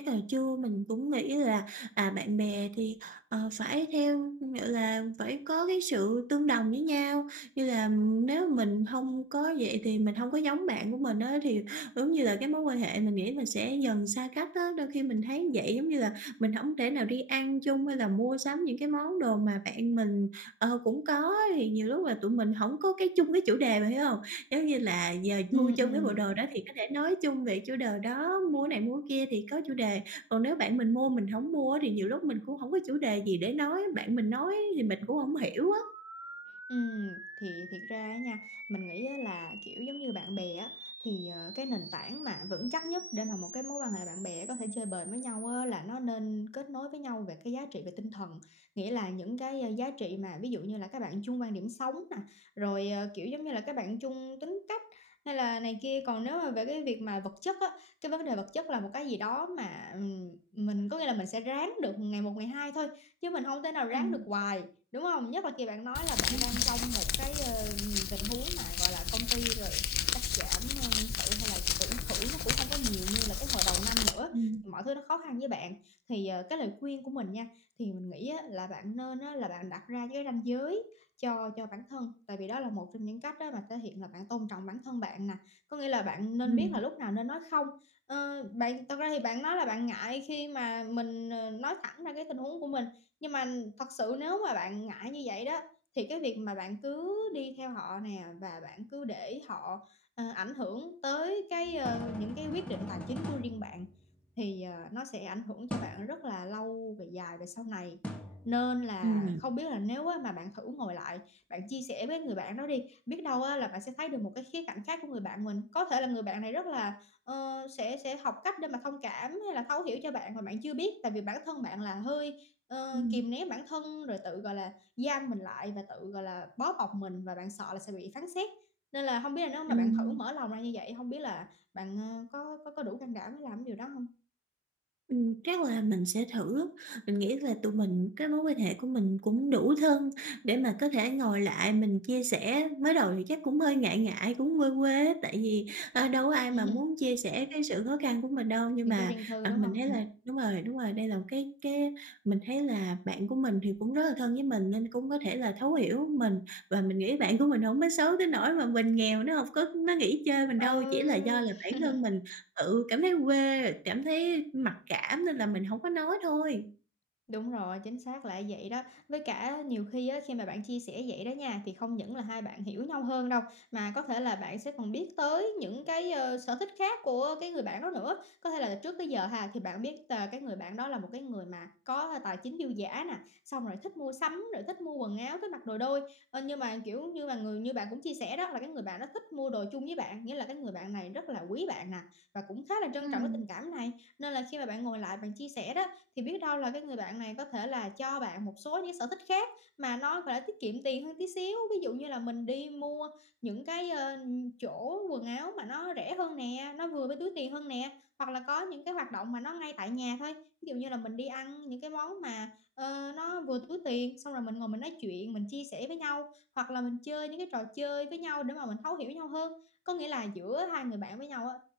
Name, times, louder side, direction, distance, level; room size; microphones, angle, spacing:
voice 1, 0.0-35.9 63.9-64.2 66.3-66.6 74.3-74.6 86.4-86.8 109.0-109.4 122.9-123.2 129.7-130.2 135.1-166.7 193.0-193.4, right 3 dB, 45° right, 0.7 m, -30 dB
voice 2, 25.5-26.3 36.7-64.7 64.9-69.8 70.4-74.3 74.7-75.8 76.1-77.5 77.8-80.9 81.2-87.7 88.1-92.9 93.2-95.6 96.0-99.8 100.2-103.9 104.4-108.0 108.4-111.2 111.5-117.0 117.3-124.7 125.0-128.5 128.9-131.5 131.7-134.1 146.5-146.8 148.8-150.0 160.6-161.9 167.3-183.2 183.5-192.0 192.3-195.9 196.2-199.5 199.8-203.1 203.4-207.9 208.2-210.4 210.6-212.5 212.8-216.2 216.6-219.5 219.9-221.6, left 3 dB, 40° left, 0.9 m, -36 dB
sound 1, 35.8-45.7, right 2 dB, 10° right, 0.7 m, -45 dB
Crumpling crinkling, 65.9-74.1, left 8 dB, 60° left, 0.5 m, -32 dB
sound 2, 101.6-104.5 105.7-106.1 108.0-109.1, equal, 5° left, 1.6 m, -42 dB
16.0 x 5.8 x 3.8 m
head